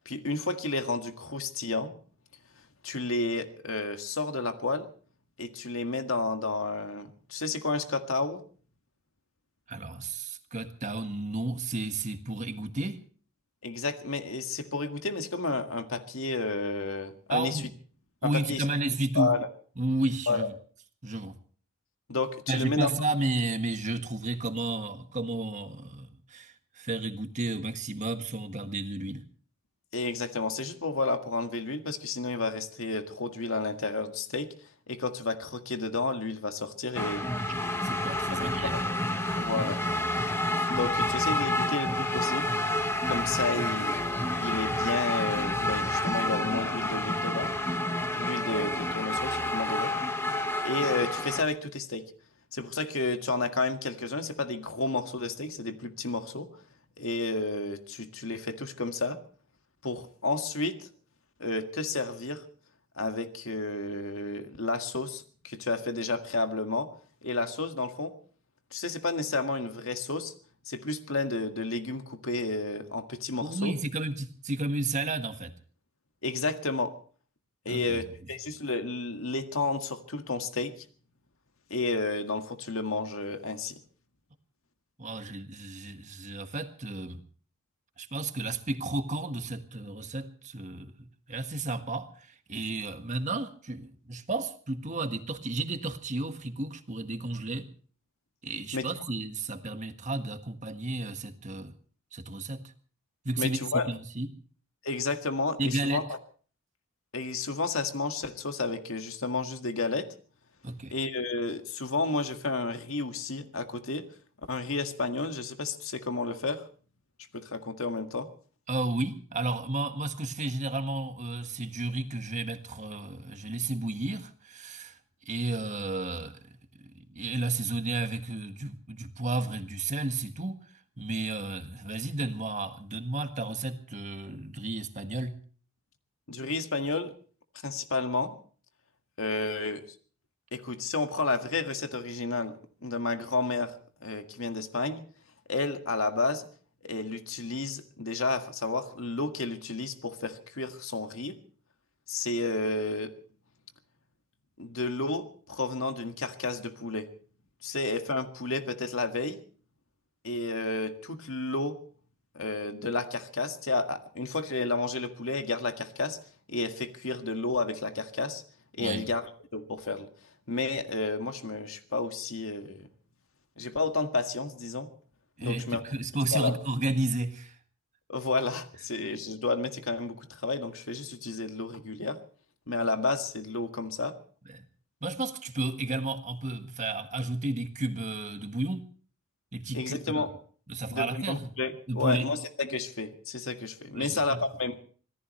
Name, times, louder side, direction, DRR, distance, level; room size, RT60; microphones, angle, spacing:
voice 1, 0.1-1.9 2.8-4.9 5.4-8.4 13.6-17.6 18.2-18.7 19.2-19.5 20.3-20.5 22.1-22.9 29.9-34.5 34.9-37.2 38.3-38.8 39.3-39.8 40.7-42.5 43.0-44.0 44.4-47.5 48.1-49.9 50.6-52.0 52.5-56.5 57.0-59.2 59.8-60.9 61.4-62.4 63.0-66.9 67.2-68.1 68.7-70.3 70.7-73.7 76.2-76.9 77.7-80.9 81.7-83.8 98.7-98.8 103.4-103.9 104.8-106.2 107.1-110.1 110.9-114.1 114.5-116.6 117.3-118.3 136.3-137.1 137.6-138.4 139.2-139.8 140.5-142.6 142.8-143.7 144.0-145.0 145.5-146.5 146.8-151.4 152.1-153.1 154.6-157.1 157.6-159.4 160.2-161.8 162.3-166.2 166.5-168.4 168.8-170.1 170.5-172.9 173.6-174.9 175.4-175.8 176.3-176.6 178.1-182.2 182.7-184.2 189.7-190.3 190.9-194.8, left 3 dB, 75° left, 8 dB, 1.8 m, -31 dB
voice 2, 9.7-13.0 17.3-17.7 18.2-19.3 19.8-20.5 21.0-21.3 22.5-29.2 37.8-38.8 73.4-75.5 77.7-78.0 85.0-87.2 88.0-97.7 98.4-101.7 102.1-102.6 103.2-104.3 105.6-106.0 110.6-110.9 118.7-125.0 125.2-126.4 127.0-135.4 168.8-169.1 175.4-177.6 184.5-184.6 185.0-188.9 189.5-190.3 190.7-191.5 191.9-192.3 193.9-194.4, right 2 dB, 35° right, 8 dB, 1.5 m, -32 dB
sound 1, 36.9-51.4, left 1 dB, 10° left, 1.3 m, -29 dB
26.0 x 17.5 x 3.2 m, 0.42 s
head